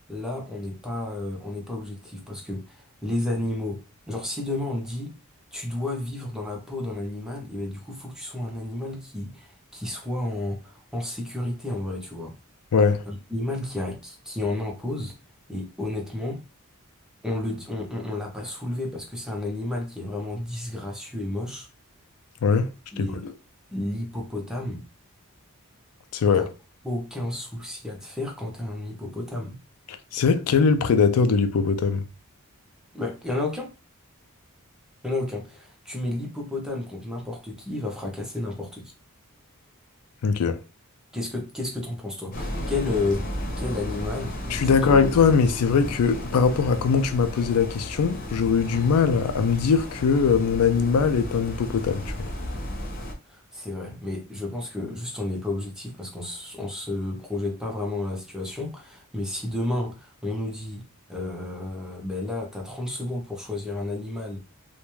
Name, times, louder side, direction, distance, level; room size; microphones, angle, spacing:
voice 1, 0.1-3.8 4.1-5.2 5.5-12.4 13.1-15.1 15.5-16.4 17.2-21.7 22.9-23.3 23.7-24.9 26.3-26.5 26.8-29.6 32.9-33.7 35.0-38.9 41.1-45.0 53.3-60.8 61.1-64.4, left 2 dB, 5° right, 0.6 m, -31 dB
voice 2, 12.7-13.0 22.4-22.7 23.0-23.3 26.1-26.5 30.1-32.0 40.2-40.6 44.5-52.3, left 5 dB, 75° left, 0.4 m, -21 dB
sound 1, 42.3-53.1, equal, 40° left, 0.7 m, -34 dB
2.4 x 2.2 x 3.1 m
head